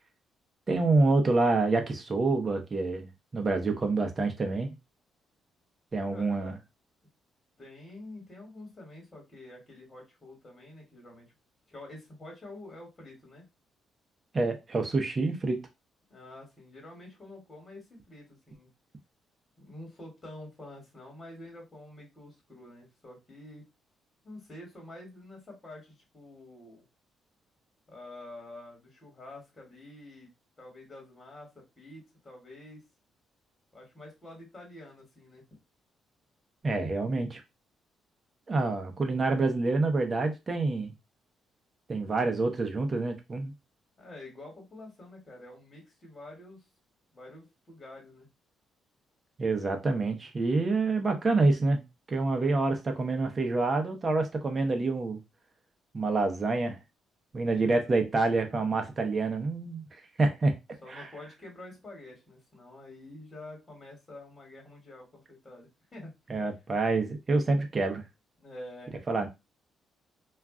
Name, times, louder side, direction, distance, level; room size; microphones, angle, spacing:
voice 1, 0.7-4.7 5.9-6.5 14.3-15.6 36.6-37.4 38.5-40.9 41.9-43.5 49.4-55.2 55.9-56.8 57.3-59.8 60.2-60.5 60.9-61.1 66.3-68.0 69.1-69.3, right 3 dB, 35° right, 0.7 m, -27 dB
voice 2, 6.1-6.5 7.6-11.3 11.7-13.4 16.1-18.7 19.6-23.6 24.2-26.8 27.9-30.3 30.6-32.8 33.7-35.6 44.0-46.7 47.1-48.3 57.5-58.0 60.8-66.1 68.4-69.0, left 1 dB, 25° left, 1.3 m, -48 dB
2.4 x 2.2 x 3.6 m
cardioid pair, 90°, 0 cm